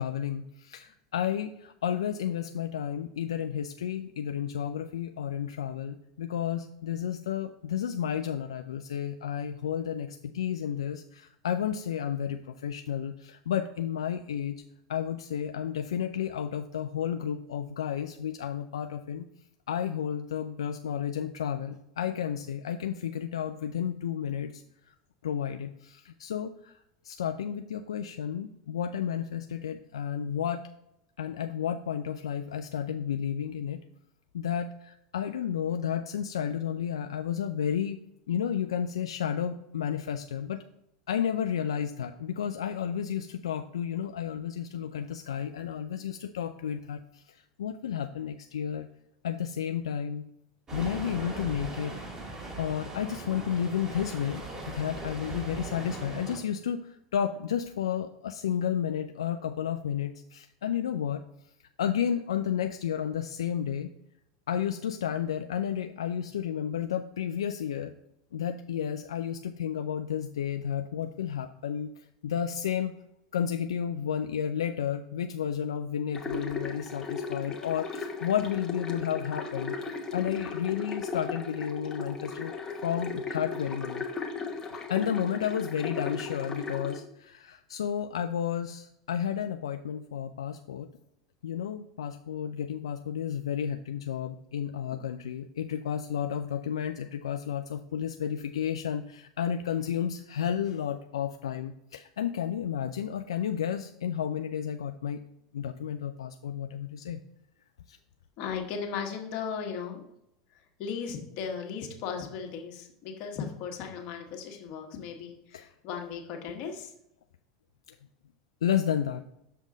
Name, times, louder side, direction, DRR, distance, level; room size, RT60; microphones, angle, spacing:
voice 1, 0.0-14.6 14.9-19.3 19.7-24.9 25.2-26.8 27.0-30.6 31.2-33.8 34.3-38.0 38.3-40.6 41.1-48.9 49.2-50.3 50.7-52.0 52.6-61.2 61.8-63.9 64.5-67.9 68.3-72.9 73.3-79.8 80.1-82.5 82.8-84.1 84.7-90.9 91.4-105.2 105.5-107.2 107.9-108.0 115.5-115.7 117.9-118.0 118.6-119.2, left 9 dB, 85° left, 8 dB, 0.3 m, -32 dB
sound 1, 50.7-56.4, right 2 dB, 25° right, 2.6 m, -39 dB
sound 2, 76.1-87.0, left 4 dB, 25° left, 1.2 m, -36 dB
voice 2, 108.4-110.0 110.5-116.9, left 6 dB, 55° left, 3 dB, 1.5 m, -37 dB
6.5 x 5.3 x 3.8 m, 0.79 s
hypercardioid pair, 90°, 3 cm